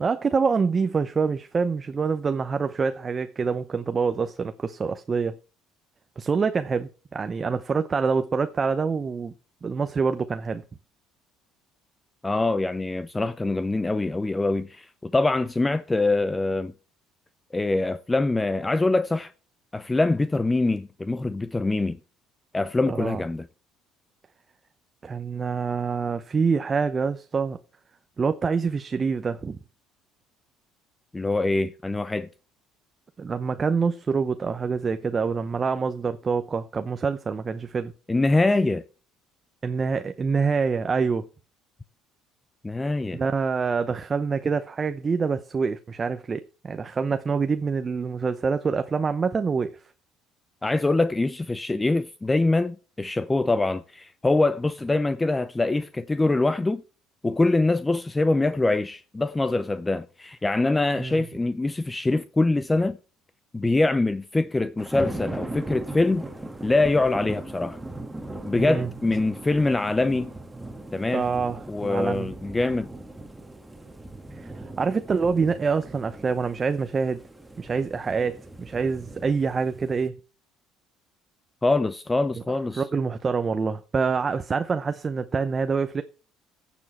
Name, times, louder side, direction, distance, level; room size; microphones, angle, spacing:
voice 1, 0.0-5.4 6.2-9.3 9.6-10.6 22.9-23.2 25.0-27.6 28.2-29.6 33.2-37.9 39.6-41.3 43.1-49.8 61.0-61.2 68.6-68.9 71.1-72.3 74.3-74.5 74.8-77.2 77.6-80.1 82.7-86.0, right 5 dB, 30° right, 0.7 m, -26 dB
voice 2, 12.2-16.7 17.5-19.3 19.7-22.0 22.5-23.5 31.1-32.3 38.1-38.8 42.6-43.2 50.6-56.8 57.2-63.0 63.5-66.2 66.6-67.8 68.4-70.3 70.9-71.3 71.7-72.9 81.6-82.8, left 2 dB, 15° left, 0.5 m, -24 dB
sound 1, 64.8-80.1, right 2 dB, 10° right, 1.6 m, -39 dB
15.0 x 7.2 x 4.3 m
supercardioid pair, 90°, 0 cm